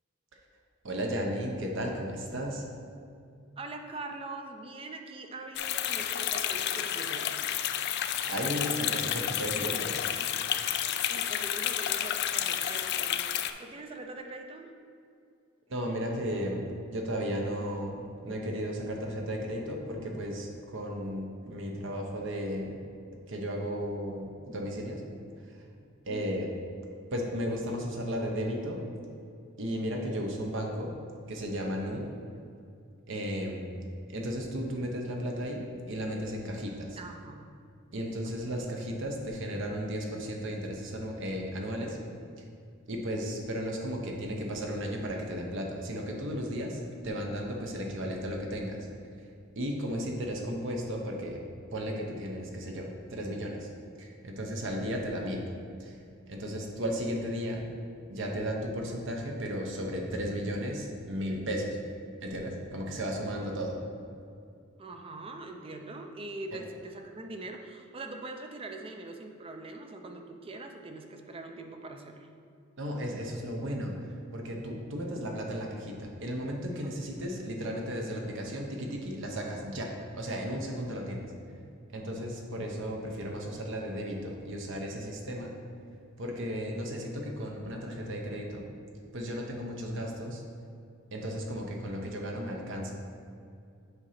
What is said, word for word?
Hola Janine, ¿qué tal? ¿Cómo estás? Hola Carlos, bien aquí abriendo mi Netflix a ver qué quiero ver. Ay, me parece chévere. Sí, porque yo sé que tengo tarjeta de crédito. ¿Tú tienes tarjeta de crédito? No, mira que yo todavía no, no he querido sacar tarjeta de crédito porque pues con mi trabajo de que yo hago domicilios, ¿Sí? eh, pues me gusta más usarla de débito y mira que yo uso un banco que se llama Nu. em, entonces tú, tú metes la plata ahí y la metes en cajitas. Ajá. Y entonces las cajitas te generan un diez por ciento de intereses anu- eh, anuales. Y pues, pero no es como que tiene que pasar un año para que te den plata, sino que todos los días te van dando pues el equivalente a lo que tengas. Y como es interés compuesto, porque ponle que tú tienes, qué sé yo, tres millones. Entonces al día te da mil. Entonces tú al siguiente día ya te da tu porcentaje, pero sobre tres millones, mil pesos. ¿Entiendes? Como que se va sumando todo. Ajá, entiendo. Y te, En- te sacan el dinero. O sea, tú puedes retirar ese dinero sin problema, o sea, cuando tú quieras, o tienes que esperar un tiempo para hacerlo. No, es, eso es lo bueno, porque tú, tú metes la plata en la cajita. En el momento en que necesites, literalmente desde la aplicación, tiki tiki, la sacas ya. O sea, en un segundo lo tienes. Entonces, por eso prefiero más usar la de débito y usar ese sistema, porque, no sé, siento que con una tarjeta de crédito, pues yo no tengo muchos gastos, entonces como que con lo que yo gano me alcanza.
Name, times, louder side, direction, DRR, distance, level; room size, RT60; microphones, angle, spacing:
voice 1, 0.8-2.7 8.3-9.9 15.7-16.7 16.9-22.8 23.3-25.0 25.5-25.6 26.1-26.5 27.1-28.8 29.6-30.9 31.3-32.1 33.1-33.8 34.1-37.0 37.9-42.0 42.4-42.5 42.9-48.9 49.6-51.4 51.7-53.7 54.0-55.4 55.8-56.0 56.3-57.7 58.1-61.8 62.2-63.8 66.5-66.6 72.8-81.3 81.9-85.5 86.2-88.7 89.1-90.4 91.1-92.9, equal, 65° right, 1 dB, 0.8 m, -34 dB
voice 2, 3.6-7.3 11.0-14.7 26.1-26.3 37.0-37.4 38.2-38.7 64.8-72.3, right 2 dB, 25° right, 4 dB, 0.4 m, -43 dB
sound 1, 5.6-13.5, left 10 dB, 55° left, 0.3 m, -31 dB
7.8 x 2.8 x 5.7 m, 2.4 s
head